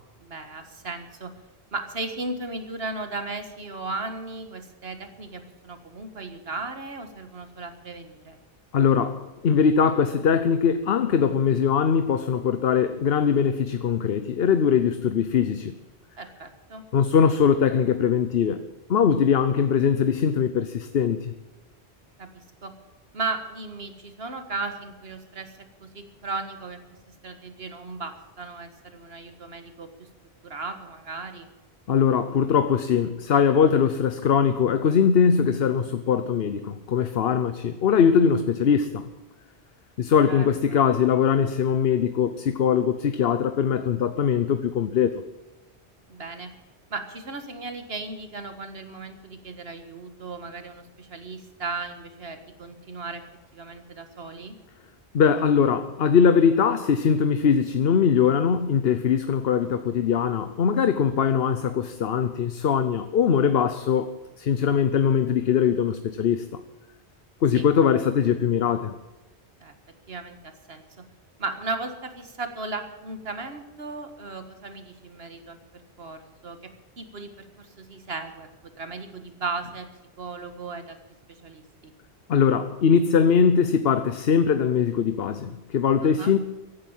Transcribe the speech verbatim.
Beh, ha senso. Ma se i sintomi durano da mesi o anni, queste tecniche possono comunque aiutare o servono solo a prevenire? Allora, in verità queste tecniche, anche dopo mesi o anni, possono portare grandi benefici concreti e ridurre i disturbi fisici. Perfetto. Non sono solo tecniche preventive, ma utili anche in presenza di sintomi persistenti. Capisco. Ma dimmi, ci sono casi in cui lo stress è così cronico che queste strategie non bastano e serve un aiuto medico più strutturato, magari? Allora, purtroppo sì, sai, a volte lo stress cronico è così intenso che serve un supporto medico, come farmaci o l'aiuto di uno specialista. Di solito in questi Certo. casi lavorare insieme a un medico, psicologo, psichiatra permette un trattamento più completo. Bene. Ma ci sono segnali che indicano quando è il momento di chiedere aiuto, magari a uno specialista, invece di continuare effettivamente da soli? Beh, allora, a dir la verità, se i sintomi fisici non migliorano, interferiscono con la vita quotidiana o magari compaiono ansia costante, insonnia o umore basso, sinceramente è il momento di chiedere aiuto a uno specialista. Così puoi Sì. trovare strategie più mirate. Eh, effettivamente ha senso. Ma una volta fissato l'appuntamento, eh, cosa mi dici in merito al percorso? Che tipo di percorso si segue, ecco, tra medico di base, psicologo ed altri specialisti? Allora, inizialmente si parte sempre dal medico di base, che valuta i Ah, sintomi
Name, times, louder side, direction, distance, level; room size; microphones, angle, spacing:
voice 1, 0.2-1.3 1.7-8.4 16.2-16.8 22.2-22.3 22.6-22.7 23.1-25.5 25.8-26.8 27.1-30.1 30.4-31.5 40.3-40.5 46.1-46.5 46.9-53.2 53.5-54.6 67.5-67.6 69.6-69.7 70.1-71.1 71.4-75.6 76.0-76.7 77.0-78.5 78.8-79.9 80.2-81.0 81.3-81.9 86.0-86.3, right 3 dB, 65° right, 1.9 m, -36 dB
voice 2, 8.7-15.7 16.9-18.6 18.9-21.3 31.9-39.1 40.0-45.2 55.1-66.6 67.4-68.9 82.3-86.4, left 7 dB, 65° left, 1.0 m, -21 dB
15.5 x 12.0 x 7.3 m
omnidirectional pair, 1.1 m